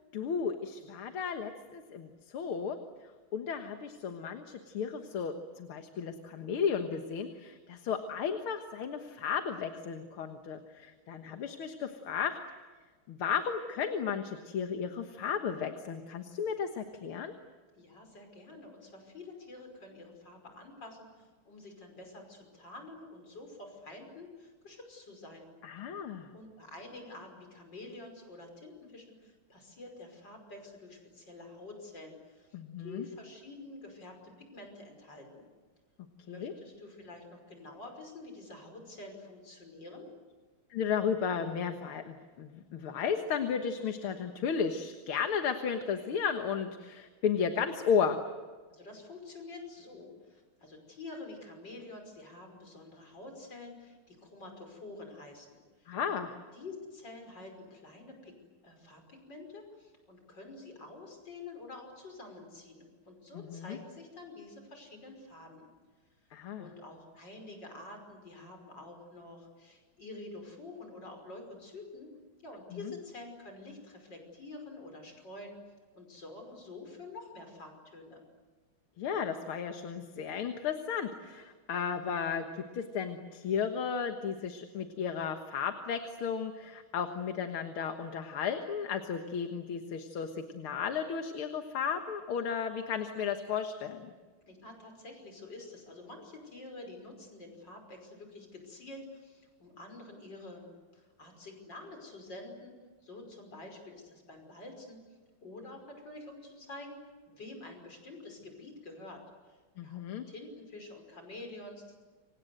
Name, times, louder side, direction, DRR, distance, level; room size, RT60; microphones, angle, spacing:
voice 1, 0.1-2.8 3.3-12.4 13.1-17.3 25.6-26.3 32.5-33.1 36.3-36.5 40.7-48.2 55.9-56.3 63.3-63.8 66.3-66.7 72.8-72.9 79.0-94.1 109.8-110.2, left 7 dB, 85° left, 6 dB, 2.3 m, -34 dB
voice 2, 17.7-25.5 26.3-35.5 36.3-40.1 48.7-58.4 58.6-65.7 66.6-72.1 72.4-75.7 75.9-78.2 94.5-102.7 103.0-105.0 105.4-112.0, left 2 dB, 55° left, 4 dB, 6.2 m, -48 dB
29.0 x 25.0 x 7.9 m, 1.4 s
omnidirectional pair, 2.3 m